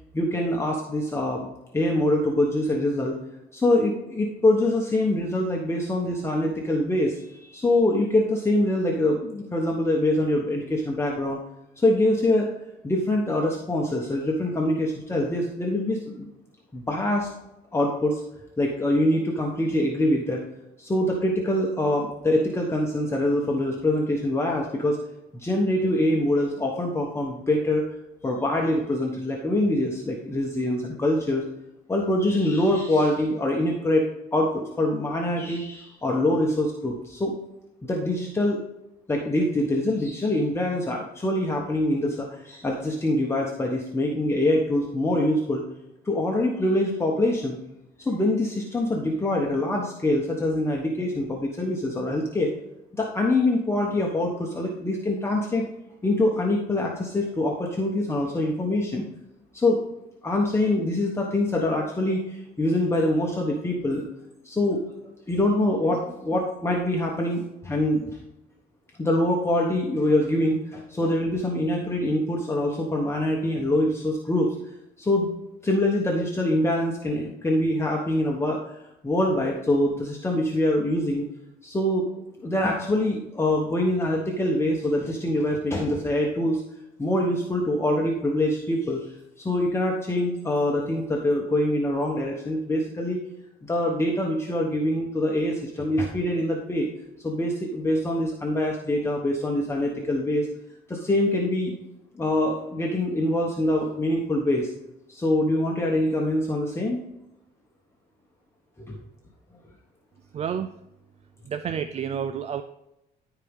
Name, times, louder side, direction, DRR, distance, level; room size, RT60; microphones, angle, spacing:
voice 1, 0.1-1.5 1.7-3.2 3.5-11.4 11.8-12.5 12.8-16.3 16.7-17.3 17.7-18.2 18.6-20.4 20.8-25.0 25.3-27.9 28.2-31.4 31.9-37.3 37.8-38.6 39.1-45.6 46.0-47.6 48.0-52.5 52.9-55.6 56.0-59.1 59.5-59.8 60.2-64.1 64.4-64.8 65.2-68.0 69.0-74.5 75.0-75.3 75.6-78.6 79.0-81.2 81.6-82.1 82.4-86.6 87.0-89.1 89.4-93.2 93.7-96.9 97.2-100.5 100.9-101.7 102.1-104.7 105.1-107.0 108.8-109.0, left 1 dB, 15° left, -1 dB, 1.3 m, -24 dB
voice 2, 110.3-110.7 111.5-112.6, right 8 dB, 40° right, 10 dB, 0.4 m, -29 dB
13.5 x 4.6 x 3.7 m, 0.88 s
cardioid pair, 110°, 17 cm